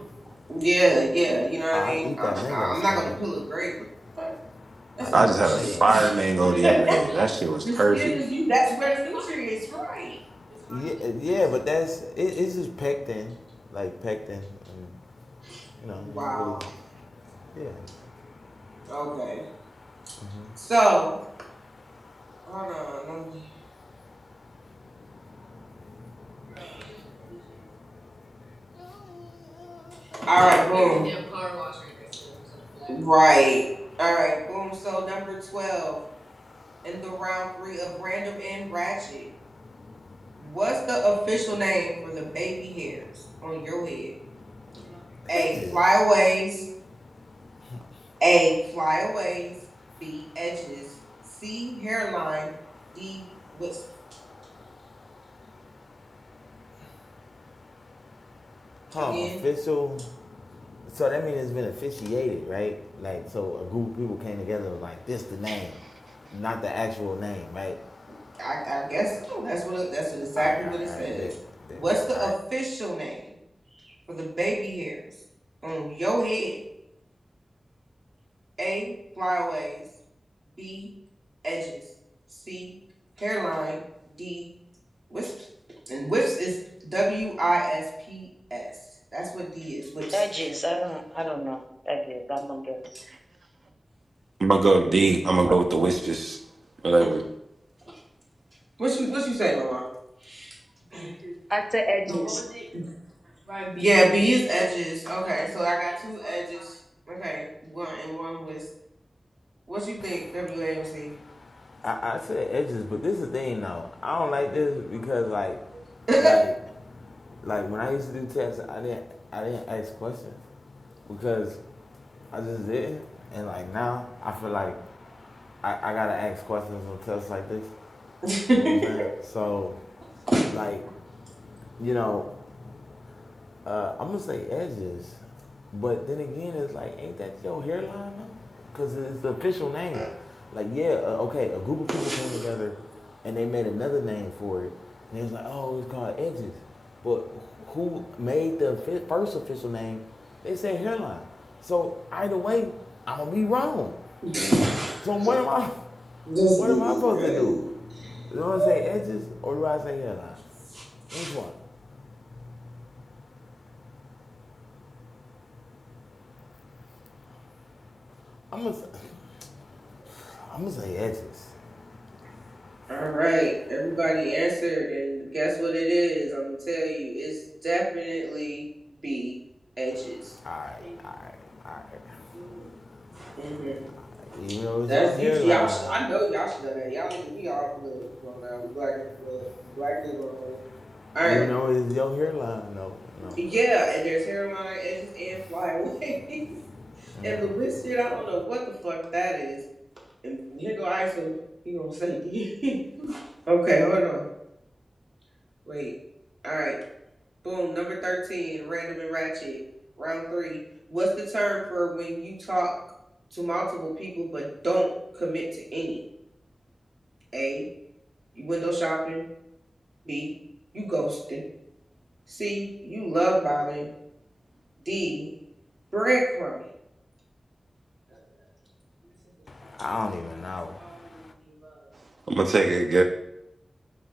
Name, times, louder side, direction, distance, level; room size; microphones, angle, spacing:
voice 1, 0.5-3.7 4.2-4.3 5.0-6.1 6.4-7.2 7.6-10.2 10.7-10.9 11.3-11.4 15.4-15.6 16.0-16.6 18.9-19.5 20.1-20.2 20.6-21.2 22.5-23.5 26.5-27.0 27.3-27.4 30.2-33.7 34.0-36.0 36.8-39.2 40.4-43.0 43.4-44.1 44.7-45.0 45.3-46.6 48.2-49.6 50.0-50.9 51.4-52.5 53.0-53.2 53.5-53.8 59.0-59.4 68.4-71.3 71.7-73.2 74.1-75.0 75.6-76.6 78.6-79.8 80.6-80.9 81.4-81.8 82.5-82.8 83.2-83.8 84.2-84.5 85.1-85.5 85.9-86.6 86.8-88.7 89.1-90.2 98.8-99.8 100.2-100.6 100.9-101.6 102.0-102.8 103.5-106.8 107.1-108.6 109.7-111.1 114.1-114.2 114.5-114.6 116.1-116.4 128.2-129.1 130.3-130.5 139.9-140.1 141.9-142.6 154.2-155.7 156.3-157.6 158.0-158.2 158.6-158.8 160.7-160.8 161.1-161.3 172.9-178.7 179.0-179.4 179.8-180.3 180.8-181.0 182.3-182.7 183.1-183.8 184.3-184.4 184.9-189.4 189.8-190.6 191.1-191.5 193.2-196.6 197.2-199.6 200.2-201.3 201.6-204.2 205.7-205.9 206.4-206.8 207.4-209.6 210.0-210.6 210.9-212.7 213.3-214.9 215.1-216.0 217.3-217.7 218.3-219.3 220.0-220.3 220.7-221.4 222.3-223.9 224.8-225.3 225.9-226.7 229.6-229.7 230.8-231.1 231.4-231.8, right 1 dB, 65° right, 1.3 m, -26 dB
voice 2, 1.7-3.1 3.7-5.8 9.4-9.5 10.0-19.2 19.6-20.7 21.5-30.3 31.5-33.1 36.2-38.2 38.6-38.8 39.4-40.6 42.2-42.4 42.9-45.8 46.9-48.2 49.8-50.5 51.0-51.9 52.6-68.5 70.4-72.3 110.3-110.4 111.1-116.5 116.8-128.3 128.6-129.1 129.3-154.4 155.0-157.7 158.0-173.2 180.4-185.9 187.3-187.7 188.1-188.8 189.3-189.8 190.4-193.6 195.3-195.7 196.3-197.5 229.5-231.3, left 3 dB, 80° left, 0.4 m, -33 dB
voice 3, 5.1-8.2 16.6-16.7 26.6-26.9 65.5-65.6 94.4-96.4 96.8-97.2 232.3-233.0, right 3 dB, 85° right, 0.3 m, -22 dB
voice 4, 90.1-92.8 101.5-102.4, equal, ahead, 0.6 m, -28 dB
5.5 x 2.3 x 3.4 m
wide cardioid pair, 60°, 0 cm